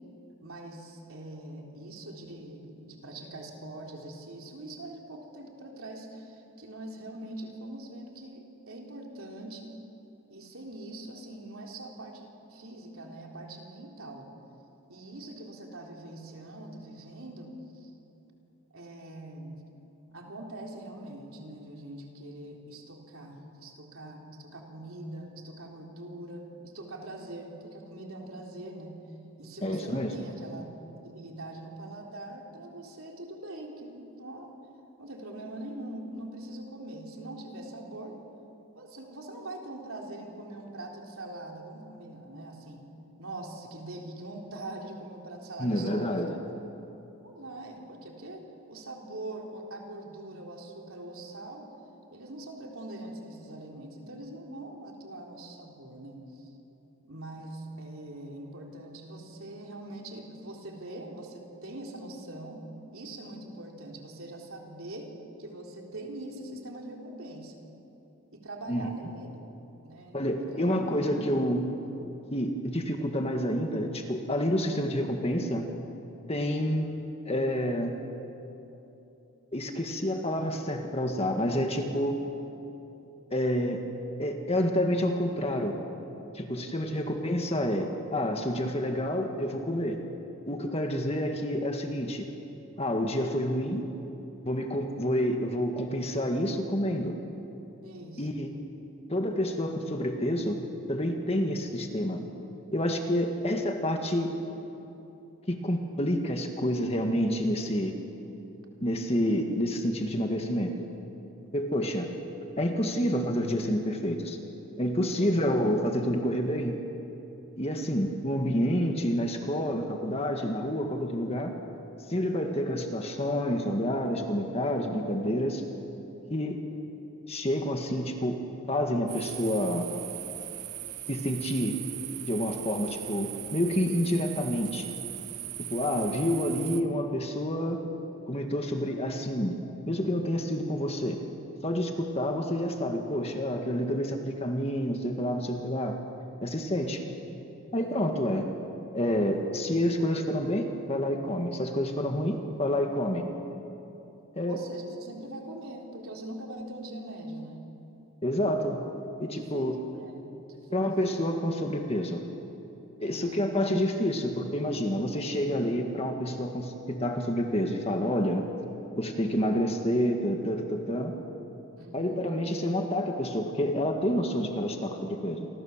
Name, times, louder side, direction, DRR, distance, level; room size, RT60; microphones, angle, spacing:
voice 1, 0.4-9.7 10.3-14.3 14.9-17.9 18.7-19.6 20.1-34.5 35.0-38.2 38.8-42.8 43.2-46.6 47.2-51.7 52.1-56.5 57.0-67.5 68.3-69.5 69.8-71.5 86.9-87.1 97.8-98.4 111.9-112.2 115.2-115.3 116.0-116.2 126.8-127.0 146.7-147.1 147.8-148.2 154.5-157.7 159.3-161.2 163.0-163.4 171.8-172.3, right 1 dB, 65° right, 0 dB, 3.9 m, -43 dB
voice 2, 29.6-30.1 45.6-46.3 68.7-68.9 70.1-71.7 72.3-75.7 76.3-76.9 77.2-77.9 79.5-82.1 83.3-83.8 84.2-85.8 86.3-90.0 90.4-92.3 92.8-93.8 94.4-97.2 98.2-98.5 99.1-100.6 100.9-102.3 102.7-104.3 105.5-107.9 108.8-110.7 111.5-112.1 112.6-114.4 114.8-116.7 117.6-121.5 122.1-125.6 126.3-126.6 127.3-128.4 128.7-129.9 131.1-131.8 132.3-134.9 135.7-137.8 138.3-139.6 139.8-141.2 141.6-146.0 146.4-147.0 147.7-148.5 148.9-153.3 154.3-154.6 158.2-158.8 159.2-159.8 160.7-162.2 163.0-168.4 168.9-171.1 171.9-175.5, equal, 25° left, 3 dB, 1.8 m, -28 dB
sound 1, 129.1-136.8, right 14 dB, 90° right, 1.1 m, -39 dB
29.0 x 24.5 x 7.4 m, 3.0 s
head